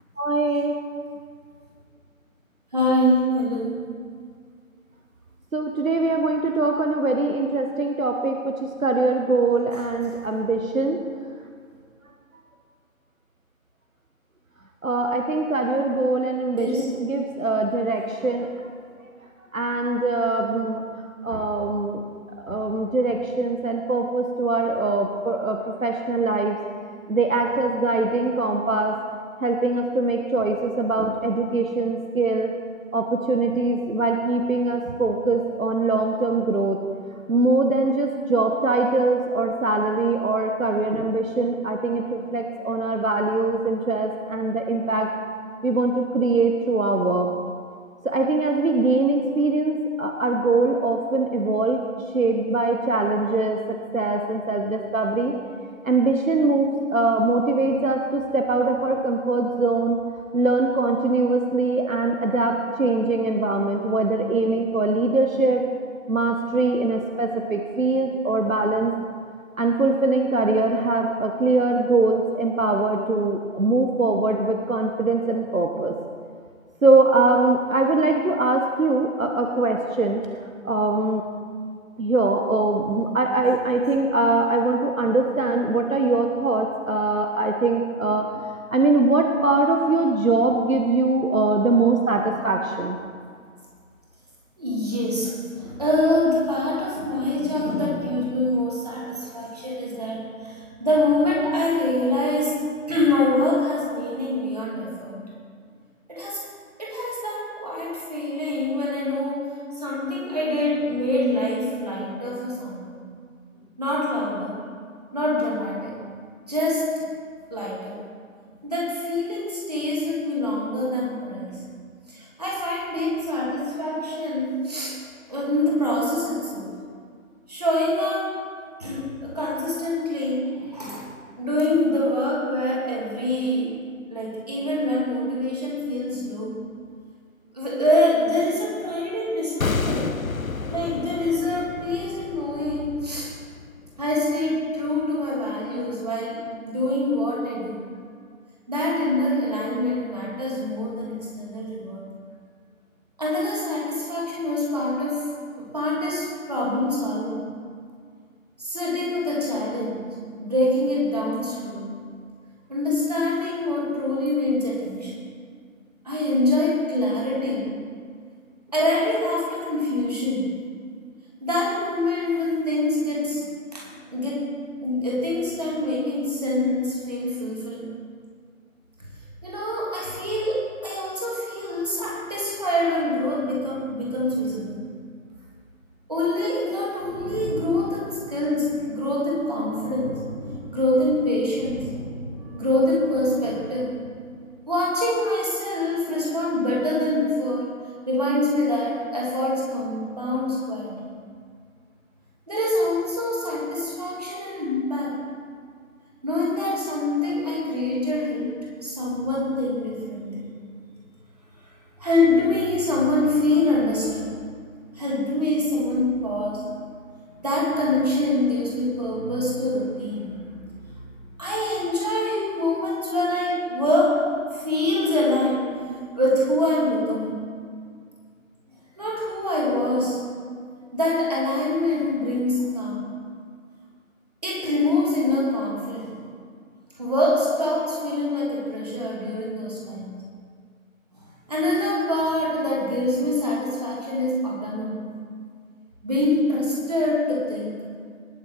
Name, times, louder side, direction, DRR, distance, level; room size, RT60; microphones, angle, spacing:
voice 1, 0.2-0.7 5.5-11.0 14.8-16.7 17.0-18.5 19.5-20.8 21.2-22.0 22.4-26.6 27.1-28.9 29.4-32.5 32.9-36.8 37.3-45.1 45.6-47.3 48.0-51.8 52.1-55.3 55.8-60.0 60.3-65.6 66.1-68.9 69.6-75.9 76.8-81.2 82.0-88.4 88.7-93.0, right 3 dB, 70° right, 3 dB, 1.4 m, -22 dB
voice 2, 2.7-3.8 16.6-16.9 94.6-102.5 102.9-105.1 106.1-106.4 106.8-109.4 109.8-113.0 113.8-114.5 115.1-115.9 116.5-116.8 117.5-118.0 118.6-121.6 122.1-124.9 125.3-126.7 127.5-128.3 128.8-131.0 131.4-133.7 134.1-136.5 137.5-140.1 140.7-143.3 144.0-147.8 148.7-152.1 153.2-155.2 155.7-157.4 158.6-160.1 160.4-161.9 162.7-165.2 166.0-167.6 168.7-170.5 171.4-173.8 174.1-174.4 174.8-177.9 179.4-184.8 186.1-191.9 192.5-193.9 194.7-197.6 198.1-201.1 202.5-205.2 206.2-208.5 208.8-210.5 212.0-214.3 214.9-216.6 217.4-220.8 221.4-224.1 224.5-225.7 226.2-227.3 229.0-230.2 230.9-233.1 234.4-236.1 237.0-240.2 241.5-245.1 246.0-247.8, left 1 dB, 30° right, -5 dB, 2.8 m, -25 dB
sound 1, 139.6-144.6 144.9-145.0, left 4 dB, 75° left, 0.9 m, -31 dB
Thunder, 187.0-194.3 195.4-195.5, right 1 dB, 10° left, 2.0 m, -38 dB
19.5 x 6.9 x 5.0 m, 2.1 s
figure-of-eight pair, 175°, 41 cm